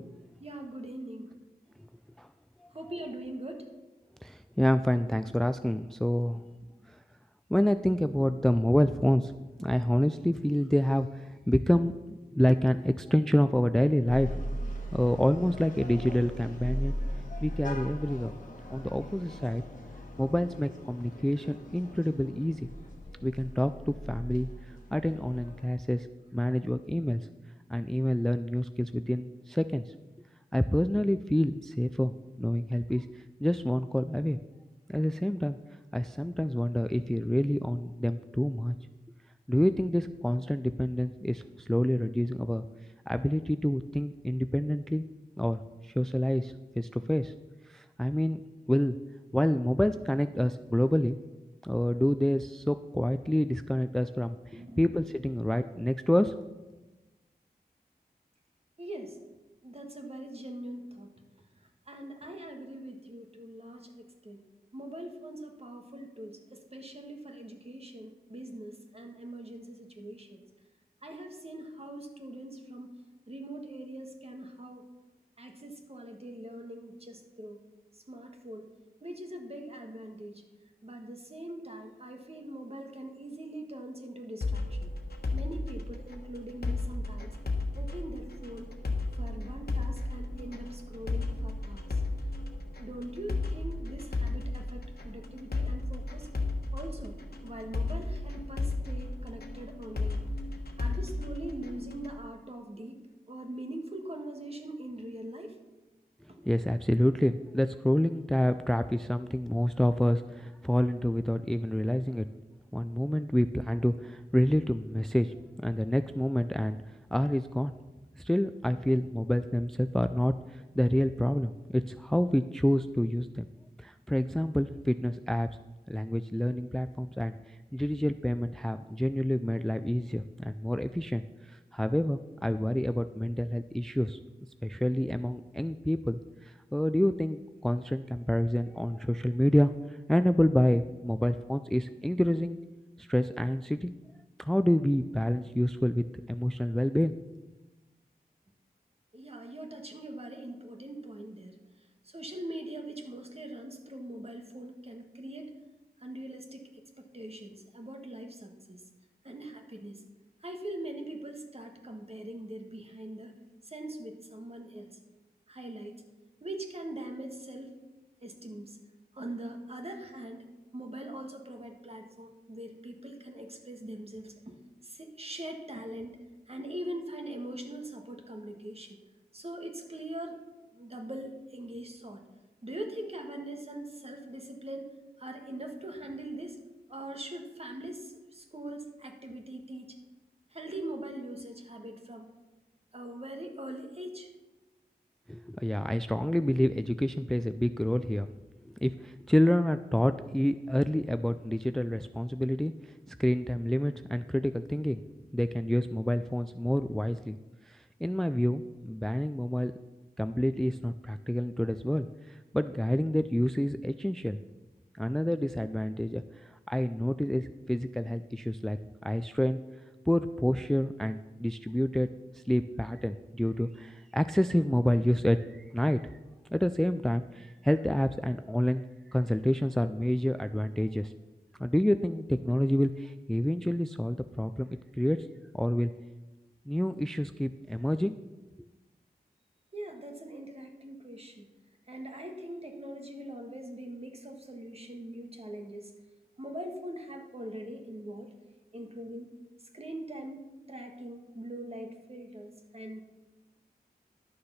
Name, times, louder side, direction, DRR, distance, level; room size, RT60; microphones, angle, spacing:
voice 1, 0.4-1.4 2.7-3.7 54.5-54.9 58.8-59.2 59.6-61.1 61.5-64.4 64.7-70.4 71.0-72.9 73.3-74.8 75.4-77.6 77.9-78.7 79.0-80.4 80.8-84.9 85.3-87.3 87.7-88.7 89.1-92.0 92.8-96.3 96.7-97.1 97.4-100.2 100.8-105.5 106.3-106.4 149.1-151.5 152.0-155.5 156.0-156.7 157.0-158.8 159.2-160.0 160.4-163.3 163.6-165.0 165.5-166.0 166.4-167.8 168.2-168.8 169.1-170.5 170.7-174.5 174.8-176.2 176.5-179.0 179.3-180.4 180.7-182.2 182.6-186.6 186.9-190.0 190.5-192.3 192.9-194.3 239.7-241.5 241.9-245.9 246.4-248.3 248.7-249.3 249.7-253.0, right 1 dB, 35° right, 4 dB, 1.5 m, -42 dB
voice 2, 4.2-6.4 6.9-7.0 7.5-9.3 9.6-14.4 14.9-17.0 17.4-18.4 18.7-19.6 20.2-22.6 23.2-26.1 26.3-27.3 27.7-29.9 30.5-32.1 32.4-34.4 34.9-35.6 35.9-38.8 39.5-42.6 43.1-45.0 45.4-47.3 47.7-48.4 48.7-49.0 49.3-51.2 51.6-56.3 106.4-112.2 112.7-115.3 115.6-117.7 118.2-123.5 123.8-125.5 125.9-134.2 134.6-142.6 143.0-143.9 144.5-147.5 195.3-198.3 198.6-202.7 203.2-205.0 205.3-207.4 207.7-209.7 210.2-214.4 215.0-219.6 220.1-222.1 222.5-226.1 226.5-228.8 229.1-231.1 231.6-234.7 235.0-235.2 235.5-235.9 236.7-238.1, left 1 dB, 5° left, 10 dB, 0.3 m, -28 dB
sound 1, 14.1-25.7, equal, 50° left, 1.4 m, -39 dB
sound 2, 84.4-102.2, left 3 dB, 70° left, 1.3 m, -34 dB
11.5 x 6.7 x 5.6 m, 1.1 s
wide cardioid pair, 75°, 17 cm